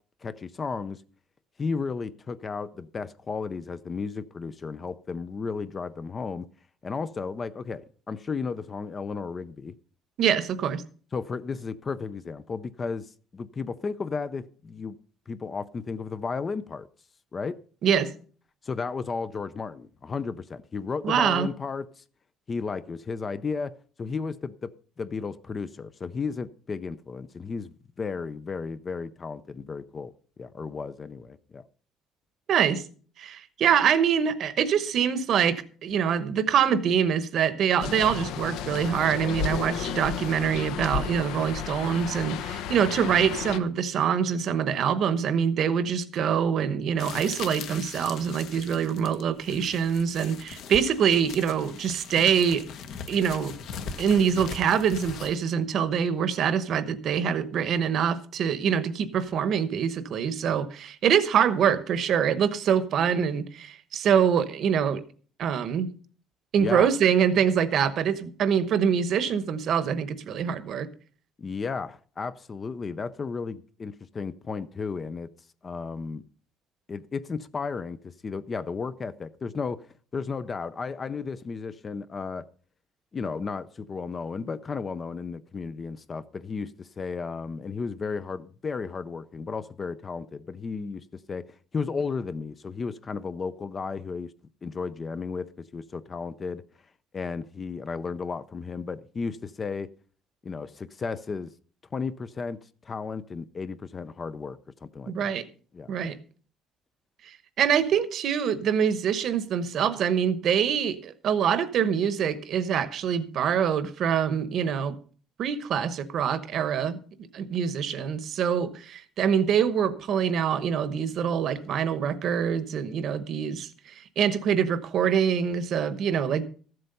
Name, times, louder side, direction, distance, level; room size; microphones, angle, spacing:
voice 1, 0.2-1.0 1.6-6.5 6.8-9.7 11.1-15.0 15.3-16.9 17.3-17.6 18.6-22.0 22.5-24.7 25.0-31.7 66.6-66.9 71.4-75.3 75.6-76.2 76.9-79.9 80.1-82.4 83.1-94.3 94.6-96.6 97.1-99.9 100.4-101.5 101.9-102.6 102.8-105.3 105.7-106.1, left 5 dB, 25° left, 0.5 m, -34 dB
voice 2, 10.2-10.8 17.8-18.1 21.0-21.5 32.5-32.8 33.2-52.7 53.1-53.5 54.0-65.0 65.4-65.9 66.5-70.9 105.1-105.4 105.9-106.2 107.3-115.0 115.4-117.0 117.3-126.5, right 8 dB, 50° right, 1.0 m, -25 dB
sound 1, 37.8-43.6, left 7 dB, 80° left, 1.0 m, -33 dB
sound 2, 47.0-55.4, left 6 dB, 60° left, 1.2 m, -40 dB
14.0 x 7.8 x 5.4 m
cardioid pair, 165°, 0 cm